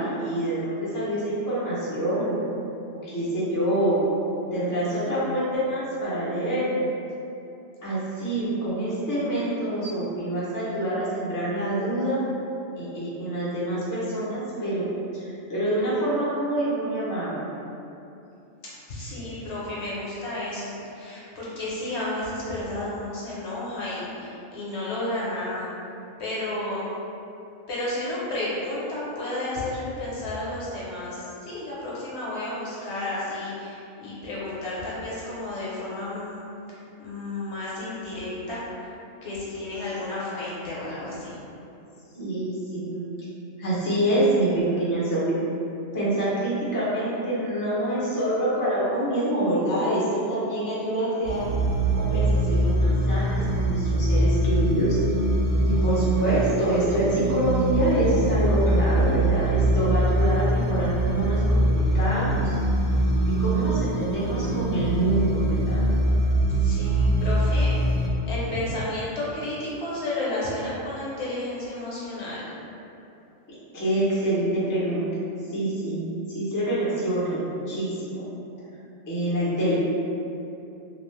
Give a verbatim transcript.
y de salir esa información, o qué sé yo, ¿tendrás otra fuente más para leer? Así, con este método, Sophie, vas a ayudar a sembrar la duda e- e- en las demás personas, pero, pero de una forma muy, muy amable. Sí, profe, me gusta eso. Porque sí, a veces, ¿verdad? Uno se enoja y, y no logra nada. Pero, pero si uno pregunta, puede hacer pensar a los demás. Sí, la próxima voy a buscar así y preguntar tal vez como de forma mm, más indirecta que si tienen alguna fuente o algo así. Sí, sí, así es, mi pequeña Sophie. Pensar críticamente no es solo para uno mismo, ¿verdad? Esto también ayuda a crear conversaciones más sanas con nuestros seres queridos. Y por supuesto, esto en psicología es algo clave, ¿verdad? Esto va a ayudar a mejorar cómo nos comunicamos y cómo nos entendemos con el mundo, ¿verdad? Sí, profe, ¿el pensamiento crítico se relaciona con la inteligencia emocional? Qué excelente pregunta. Sí, sí, sí se relaciona y muchísimo. Eh, la inteligencia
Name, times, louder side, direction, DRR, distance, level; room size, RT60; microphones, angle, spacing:
voice 1, 0.0-2.4 3.0-4.0 4.5-6.7 7.8-12.2 12.7-14.9 15.1-17.5 42.2-43.1 43.6-45.2 45.9-51.5 51.9-55.0 55.6-62.5 63.4-65.8 73.7-75.0 75.5-78.2 79.1-79.7, right 1 dB, 25° left, -9 dB, 0.4 m, -26 dB
voice 2, 18.9-25.7 26.2-26.9 27.7-36.4 36.7-38.9 39.2-41.4 52.6-53.1 66.6-72.5, left 1 dB, 60° left, -8 dB, 0.9 m, -32 dB
sound 1, 51.2-68.1, right 1 dB, 60° right, 0.6 m, -23 dB
2.9 x 2.0 x 3.1 m, 2.7 s
omnidirectional pair, 1.4 m